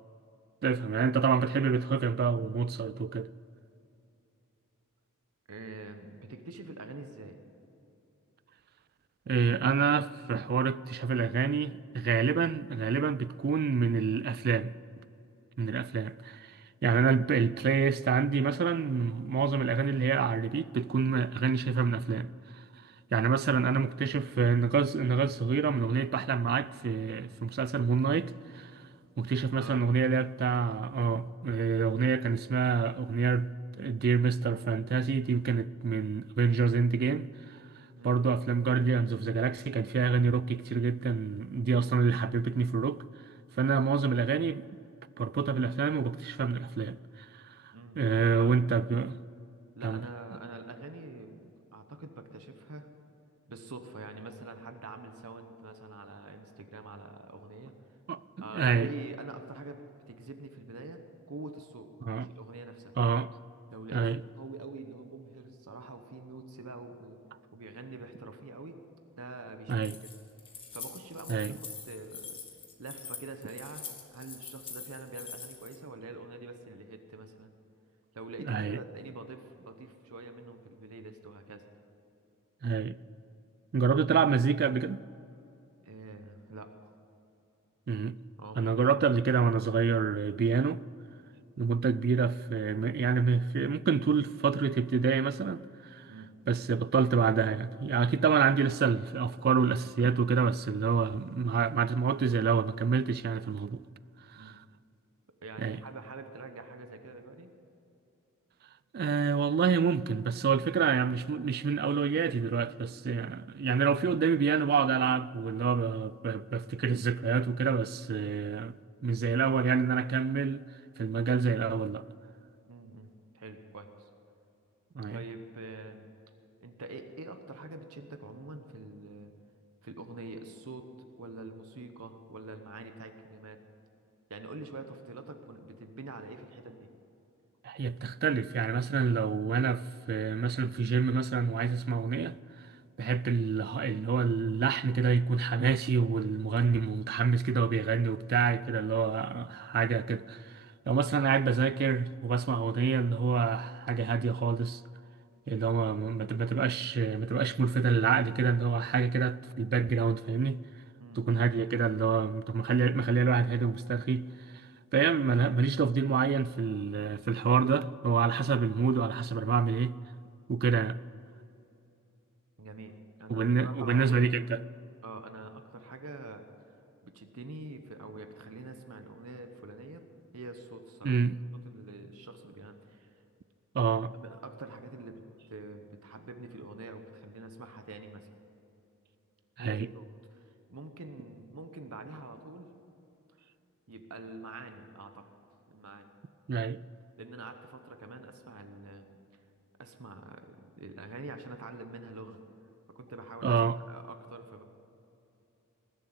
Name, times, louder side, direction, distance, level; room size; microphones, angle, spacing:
voice 1, 0.6-3.3 9.3-14.7 15.6-16.5 16.8-22.3 22.5-22.6 23.1-28.7 29.2-33.5 33.8-37.6 38.0-43.0 43.6-44.6 45.2-47.0 48.0-49.2 49.8-50.1 58.1-58.9 62.0-62.3 63.0-63.3 63.9-64.2 69.7-70.0 71.3-71.5 78.5-78.8 82.6-83.0 83.7-85.0 87.9-88.2 88.6-90.8 91.6-95.6 95.9-96.0 96.5-103.8 104.3-104.5 105.6-105.8 108.9-118.7 119.0-120.6 121.0-122.0 125.0-125.2 137.6-142.4 143.0-154.8 155.5-160.6 161.2-164.3 164.9-170.0 170.5-171.0 173.3-174.6 181.0-181.3 183.7-184.1 189.6-189.9 196.5-196.8 203.4-203.8, right 6 dB, 45° right, 0.3 m, -27 dB
voice 2, 5.5-7.4 29.5-29.9 38.0-38.3 47.7-48.7 49.8-52.9 53.5-57.7 58.4-59.8 60.1-61.9 62.2-62.9 63.7-67.2 67.5-68.8 69.2-69.8 70.7-71.5 71.8-72.4 72.8-77.5 78.1-81.6 85.8-86.9 88.4-88.7 96.1-96.3 104.3-104.6 105.4-107.5 122.7-124.1 125.1-126.1 126.6-129.3 129.8-130.9 131.2-133.6 134.3-136.9 161.0-161.3 172.6-174.3 175.0-180.0 180.3-181.2 181.6-183.1 184.1-185.2 185.5-188.3 189.6-190.0 190.3-192.7 193.9-195.3 195.7-196.1 197.2-199.2 199.8-202.4 202.9-203.6 203.9-204.6, right 3 dB, 80° right, 0.9 m, -45 dB
Keys jangling, 69.7-75.8, left 6 dB, 25° left, 1.7 m, -44 dB
19.5 x 7.7 x 8.0 m
head